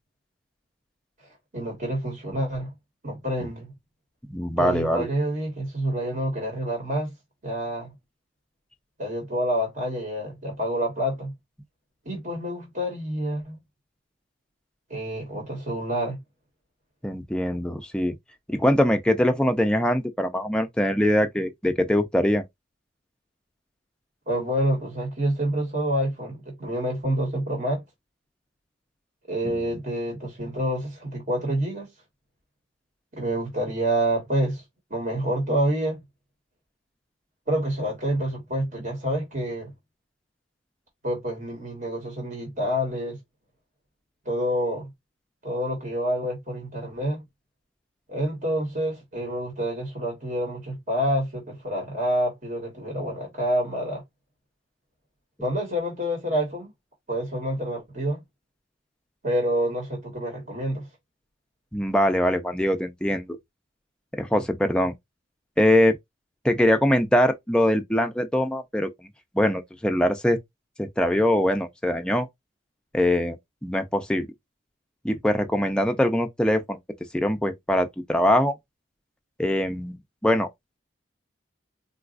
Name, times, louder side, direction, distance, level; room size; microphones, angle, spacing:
voice 1, 1.5-2.7 3.0-3.7 4.6-7.1 7.4-7.9 9.0-11.3 12.0-13.6 14.9-16.2 24.3-27.8 29.3-31.9 33.1-34.6 34.9-36.0 37.5-39.7 41.0-43.2 44.2-44.9 45.4-47.2 48.1-54.0 55.4-56.7 57.1-58.2 59.2-60.9, right 1 dB, 45° right, 1.2 m, -27 dB
voice 2, 4.3-5.1 17.0-18.2 18.5-22.4 29.4-29.6 61.7-63.4 64.1-64.9 65.6-66.0 66.4-68.9 69.3-70.4 70.8-72.3 72.9-73.4 73.6-74.3 75.0-76.8 77.1-78.6 79.4-80.0 80.2-80.5, left 1 dB, 5° left, 0.4 m, -22 dB
3.9 x 2.3 x 2.4 m
head